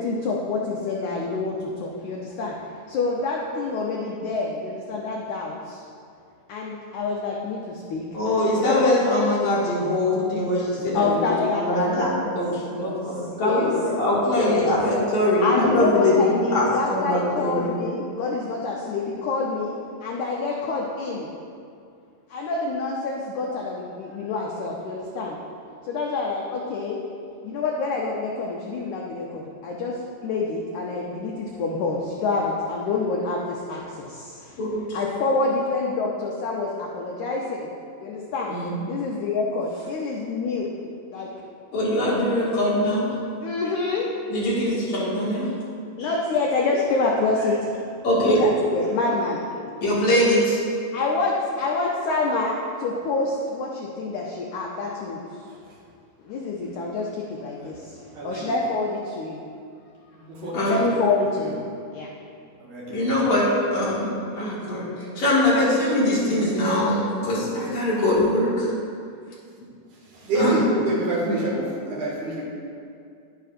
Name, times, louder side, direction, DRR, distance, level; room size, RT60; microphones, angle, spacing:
voice 1, 0.0-5.8 6.5-8.1 8.6-8.8 10.9-12.3 12.8-13.1 13.4-13.7 14.5-14.7 15.4-19.8 20.0-21.3 22.3-25.4 25.8-27.0 27.4-34.6 34.9-37.7 38.0-38.6 38.9-40.7 41.1-41.3 43.4-44.1 46.0-47.9 48.3-49.4 50.9-55.5 56.2-59.4 60.4-61.7 61.9-62.1 67.8-67.9, left 3 dB, 85° left, -2 dB, 1.7 m, -27 dB
voice 2, 8.1-11.2 11.5-17.8 34.6-35.0 38.5-38.7 41.7-43.1 44.3-45.5 48.0-48.4 49.8-50.6 60.5-60.8 62.9-64.1 64.3-64.8 65.2-68.7 70.4-70.5, left 1 dB, 55° left, -8 dB, 3.1 m, -22 dB
voice 3, 58.1-58.6 60.1-60.7 61.4-61.5 62.6-63.1 70.1-72.4, right 1 dB, 90° right, -5 dB, 3.9 m, -27 dB
11.5 x 9.4 x 2.5 m, 2.4 s
omnidirectional pair, 4.4 m